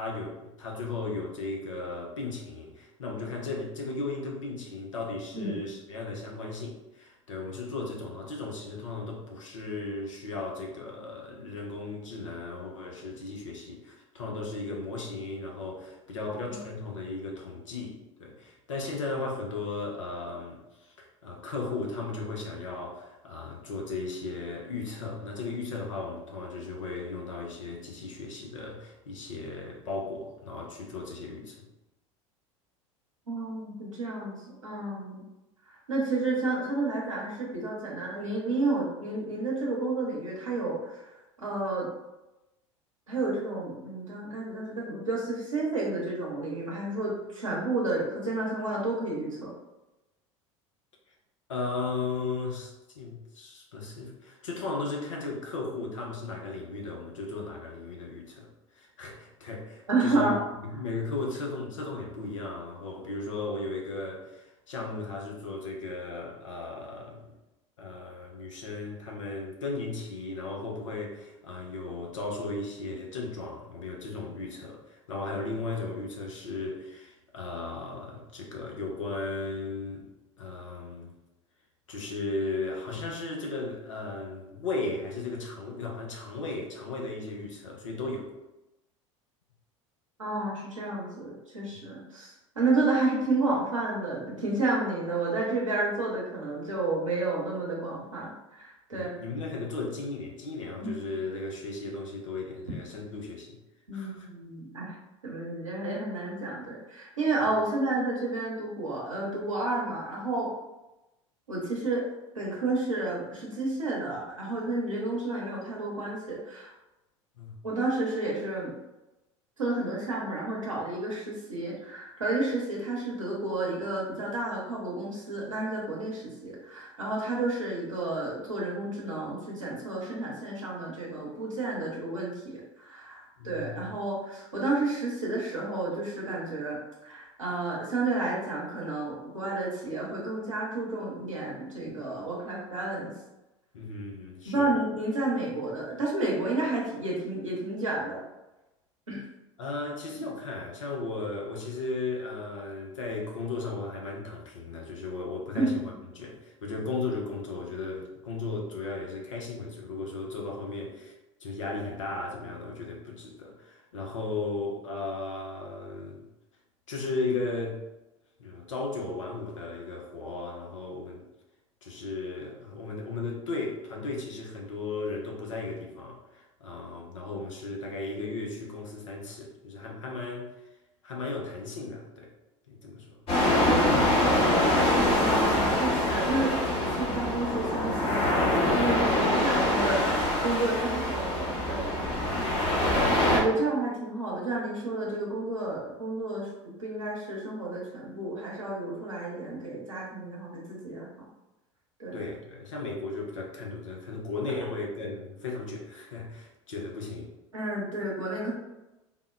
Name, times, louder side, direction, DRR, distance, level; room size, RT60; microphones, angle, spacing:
voice 1, 0.0-20.9 21.2-31.6 51.5-58.5 58.8-60.3 60.6-67.2 67.8-80.1 80.4-81.1 81.9-88.3 98.9-103.6 103.9-104.3 117.4-117.5 133.4-133.8 143.7-144.7 149.6-161.1 161.4-166.3 166.9-167.8 168.4-171.2 171.8-180.5 181.0-182.3 182.7-183.2 192.2-192.7 202.1-207.3, left 3 dB, 75° left, 0 dB, 0.6 m, -36 dB
voice 2, 33.3-35.2 35.7-41.9 43.1-49.5 59.9-60.4 90.2-99.1 100.8-100.9 103.9-105.0 105.2-110.5 111.5-112.0 112.3-116.7 117.6-118.8 119.6-143.1 144.4-148.2 149.1-149.2 155.5-156.0 185.2-192.0 192.8-201.3 202.0-202.2 207.5-208.5, right 2 dB, 85° right, -4 dB, 0.8 m, -31 dB
sound 1, 183.3-193.4, left 1 dB, 35° left, 0.9 m, -25 dB
3.5 x 2.1 x 2.3 m, 0.99 s
figure-of-eight pair, 75°, 16 cm